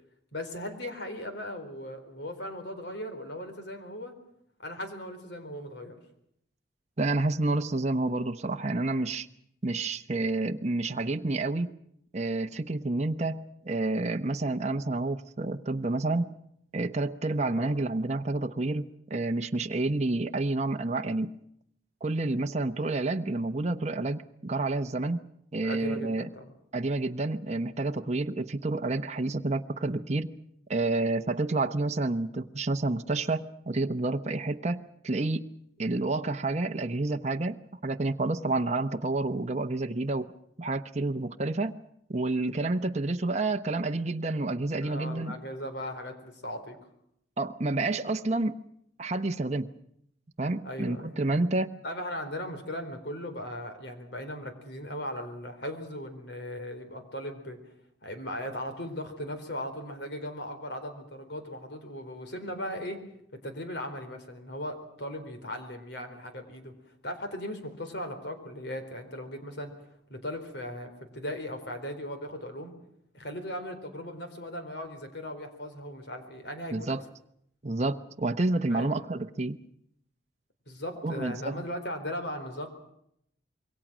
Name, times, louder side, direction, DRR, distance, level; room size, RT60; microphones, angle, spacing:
voice 1, 0.3-4.1 4.6-6.0 17.5-17.7 25.6-26.5 44.8-46.8 50.6-51.2 51.8-57.6 58.0-63.0 63.4-66.7 67.0-69.7 70.1-72.7 73.1-77.0 78.7-78.9 80.7-82.9, left 1 dB, 60° left, 7 dB, 4.2 m, -38 dB
voice 2, 7.0-9.3 9.6-11.7 12.1-16.3 16.7-21.4 22.0-25.2 25.5-26.3 26.7-30.3 30.7-35.5 35.8-37.6 37.8-40.3 40.6-41.7 42.1-45.3 47.4-48.6 49.0-49.7 50.4-51.8 76.7-77.0 77.6-79.6 81.0-81.6, right 2 dB, 35° right, 6 dB, 0.9 m, -29 dB
26.5 x 22.5 x 6.2 m, 0.73 s
head